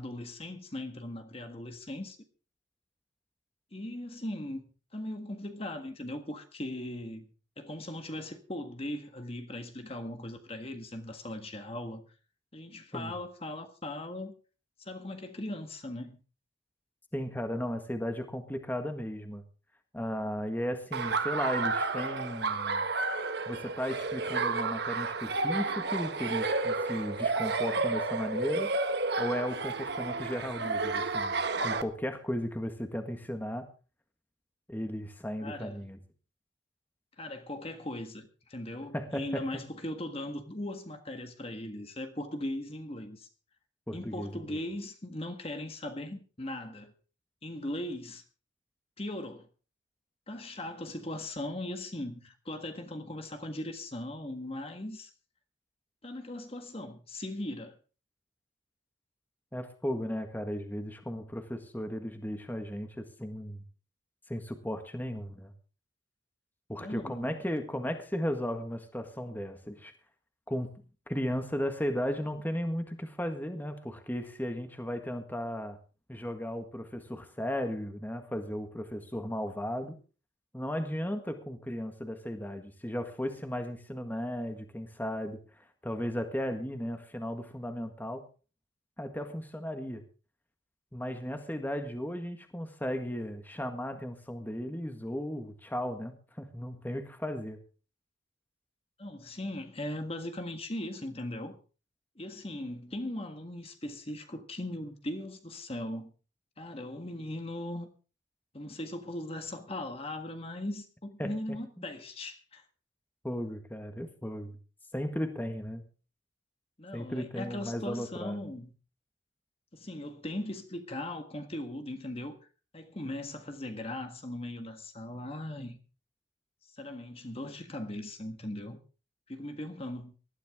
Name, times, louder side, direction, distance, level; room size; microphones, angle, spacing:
voice 1, 0.0-2.2 3.7-4.6 4.9-7.3 7.6-12.0 12.5-14.3 14.8-16.2 35.4-35.9 37.2-43.3 43.9-46.9 47.4-48.2 49.0-49.5 50.3-55.1 56.0-57.8 66.8-67.3 99.0-101.6 102.1-106.1 106.6-107.9 108.5-112.6 116.8-118.7 119.7-122.4 122.7-125.8 126.7-128.8 129.3-130.1, left 1 dB, 30° left, 1.6 m, -39 dB
voice 2, 17.1-19.4 19.9-22.8 23.5-28.7 29.2-33.7 34.7-36.0 38.9-39.6 43.9-44.6 59.5-63.6 64.3-65.5 66.7-69.9 70.5-70.7 71.1-75.8 76.1-80.0 80.5-88.2 89.0-90.0 90.9-97.6 111.2-111.3 113.2-114.6 114.9-115.8 116.9-118.4, equal, 10° left, 1.6 m, -35 dB
Laughter, 20.9-31.8, right 3 dB, 55° right, 1.3 m, -31 dB
19.5 x 13.0 x 3.7 m
head